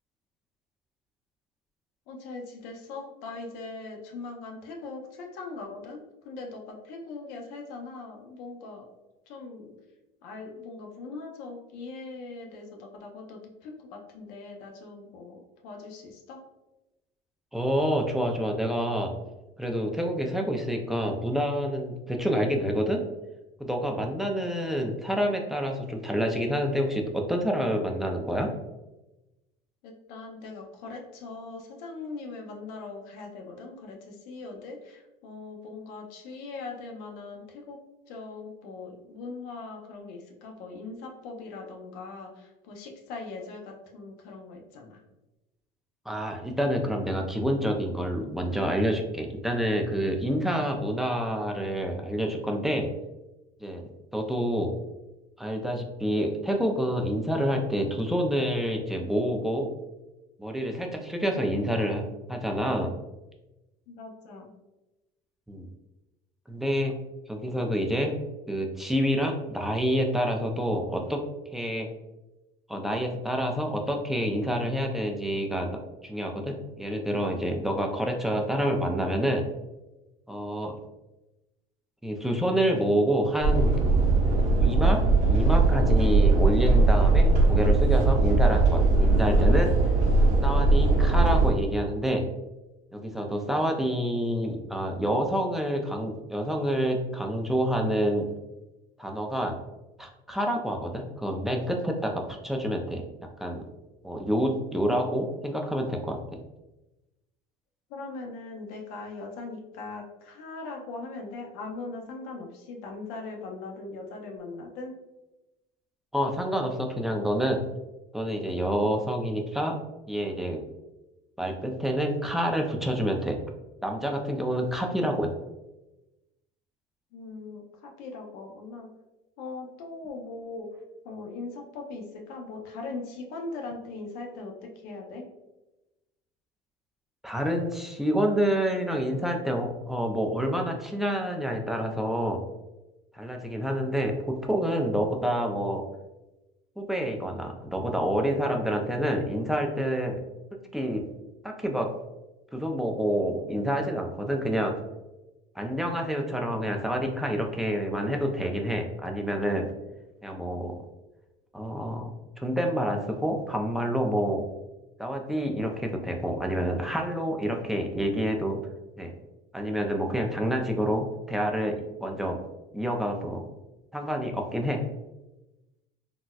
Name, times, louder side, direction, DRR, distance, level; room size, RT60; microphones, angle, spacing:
voice 1, 2.1-8.9 9.3-9.7 10.2-16.4 29.8-37.8 38.1-45.0 63.9-64.5 107.9-114.9 127.1-128.9 129.4-130.7 131.0-135.2, left 3 dB, 80° left, 1 dB, 0.7 m, -40 dB
voice 2, 17.5-19.1 19.6-23.0 23.6-28.5 46.1-52.9 53.6-54.7 55.4-59.7 60.4-63.0 65.5-65.7 66.5-67.0 67.3-68.2 68.5-71.2 71.5-71.9 72.7-79.4 80.3-80.7 82.0-83.8 84.6-89.7 90.4-92.2 92.9-98.3 99.0-99.6 100.0-103.0 103.4-103.6 104.0-106.2 116.1-117.7 118.1-119.8 120.1-120.6 121.4-123.4 123.8-125.3 137.2-142.4 143.1-145.8 146.8-150.2 150.7-151.0 151.4-151.9 152.5-154.7 155.6-159.7 160.2-160.8 161.5-164.5 165.0-168.6 169.0-169.1 169.5-172.4 172.7-173.4 173.9-174.8, equal, ahead, 1 dB, 0.3 m, -28 dB
sound 1, 83.4-91.5, right 3 dB, 45° right, 0.8 m, -20 dB
4.0 x 2.1 x 2.3 m, 1.0 s
cardioid pair, 140°, 15 cm